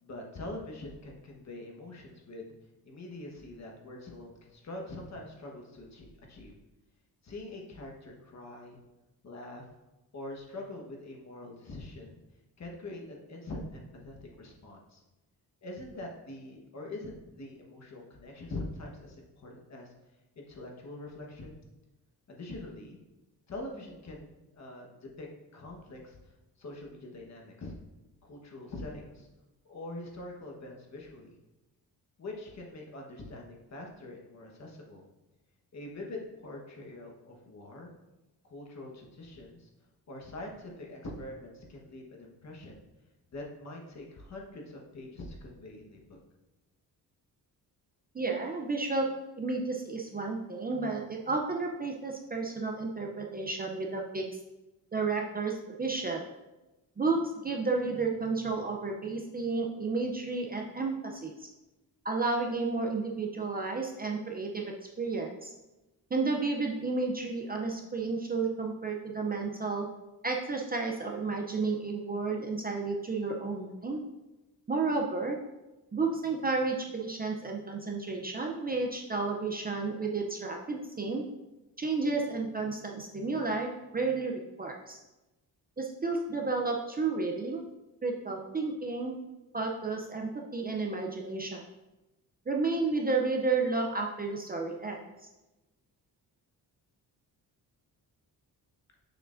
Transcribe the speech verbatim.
But television can convey emotions with immediacy that words alone can stru- sometimes struggles to achie- achieve. Seeing a character cry, laugh, or struggle with a moral decision can create an instant empathetic response. Isn't that the or isn't the emotional connection sometimes as important as intellectual reflection? Additionally, television can uh, depict complex social media dynamics, cultural settings, or historical events visually, which can make understanding faster and more accessible. A vivid portrayal of war, cultural traditions, or scientific experiments can leave an impression that might take hundreds of pages to convey in a book. Yeah, visual immediacy is one thing, but it often replaces personal interpretation with a fixed director's vision. Books give the reader control over pacing, imagery, and emphasis, allowing a more individualized and creative experience. Can the vivid imagery on a screen truly compare to the mental exercise of imagining a world entirely through your own mind? Moreover, books encourage patience and concentration, which television, with its rapid scene, changes, and constant stimuli, rarely requires. The skills developed through reading, critical thinking, focus, empathy, and imagination remain with the reader long after the story ends.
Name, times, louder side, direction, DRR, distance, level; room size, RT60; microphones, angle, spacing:
voice 1, 0.0-2.5 2.8-6.5 7.2-8.8 9.2-9.7 10.1-12.2 12.6-15.0 15.6-19.9 20.4-21.6 22.3-23.0 23.5-25.3 25.5-27.7 28.2-29.3 29.6-31.4 32.2-35.0 35.7-37.9 38.4-39.7 40.1-42.8 43.3-46.2, left 2 dB, 45° left, 0 dB, 1.2 m, -44 dB
voice 2, 48.1-49.1 49.4-54.4 54.9-56.2 57.0-61.5 62.0-64.6 65.0-65.5 66.1-69.9 70.2-74.0 74.7-75.4 75.9-81.2 81.8-85.0 85.8-87.6 88.0-89.1 89.5-91.6 92.5-95.3, right 3 dB, 25° right, 1 dB, 0.5 m, -32 dB
6.7 x 6.3 x 2.5 m, 1.0 s
wide cardioid pair, 155°, 38 cm